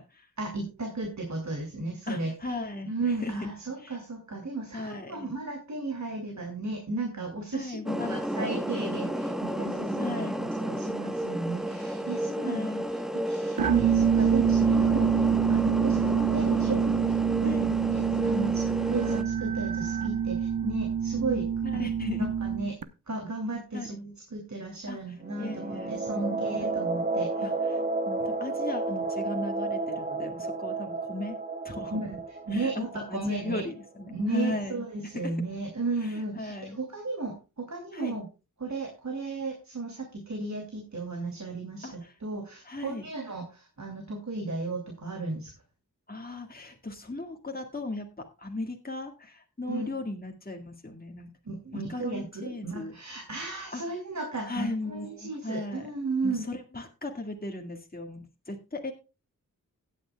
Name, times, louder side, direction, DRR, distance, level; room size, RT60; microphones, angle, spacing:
voice 1, 0.4-2.5 2.8-7.8 8.0-21.9 22.2-22.7 23.1-27.3 31.9-32.2 32.5-33.6 34.1-38.3 38.6-45.5 49.7-49.9 51.5-56.5, right 3 dB, 55° right, 3 dB, 2.7 m, -35 dB
voice 2, 2.1-3.3 3.8-4.0 4.7-5.3 7.5-8.6 10.0-10.4 12.4-12.8 17.4-17.8 21.6-22.3 23.7-24.0 24.9-31.4 31.6-32.0 32.5-35.3 36.0-36.8 37.9-38.2 41.8-42.1 42.7-43.0 46.1-51.3 51.7-52.9 53.7-53.8 54.5-55.9 56.2-58.9, left 2 dB, 25° left, 3 dB, 2.0 m, -37 dB
sound 1, 7.9-19.2, equal, ahead, 1.2 m, -32 dB
sound 2, 13.6-22.8, right 7 dB, 75° right, 1.0 m, -26 dB
sound 3, 25.2-33.8, right 3 dB, 30° right, 2.5 m, -32 dB
17.0 x 9.3 x 2.3 m, 0.29 s
wide cardioid pair, 60°, 35 cm